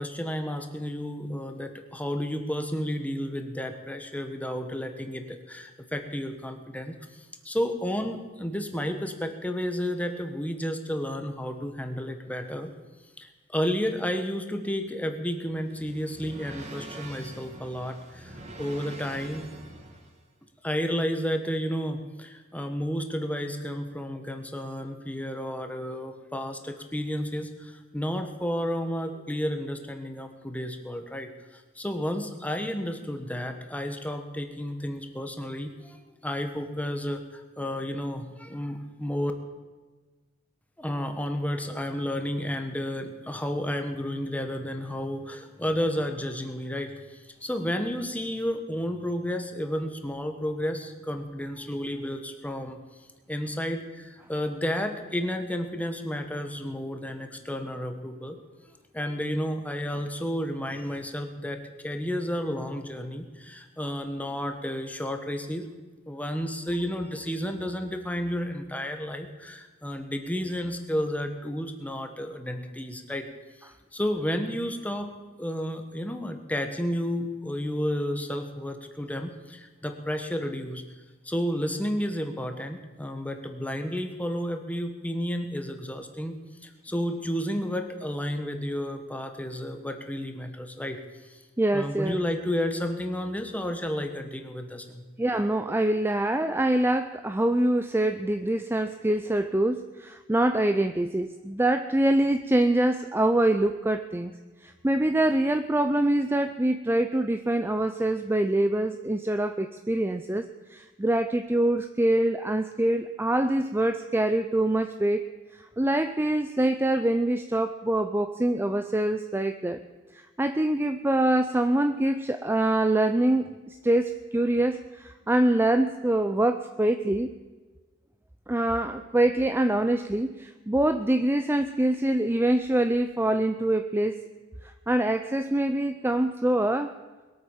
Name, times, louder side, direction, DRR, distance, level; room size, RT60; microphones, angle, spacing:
voice 1, 0.0-7.0 7.4-12.7 13.2-19.4 20.6-36.0 36.2-39.3 40.8-52.8 53.3-58.4 58.9-65.7 66.1-73.3 73.6-75.1 75.4-80.8 81.2-91.0 91.3-91.4 91.7-95.0, equal, 10° left, 6 dB, 1.4 m, -32 dB
sound 1, 15.2-20.2, right 2 dB, 35° right, 2.0 m, -44 dB
voice 2, 91.6-92.2 95.2-104.3 104.6-119.8 120.1-127.3 128.5-134.2 134.6-137.0, right 1 dB, 10° right, 8 dB, 0.5 m, -25 dB
21.5 x 8.7 x 7.2 m, 1.3 s
head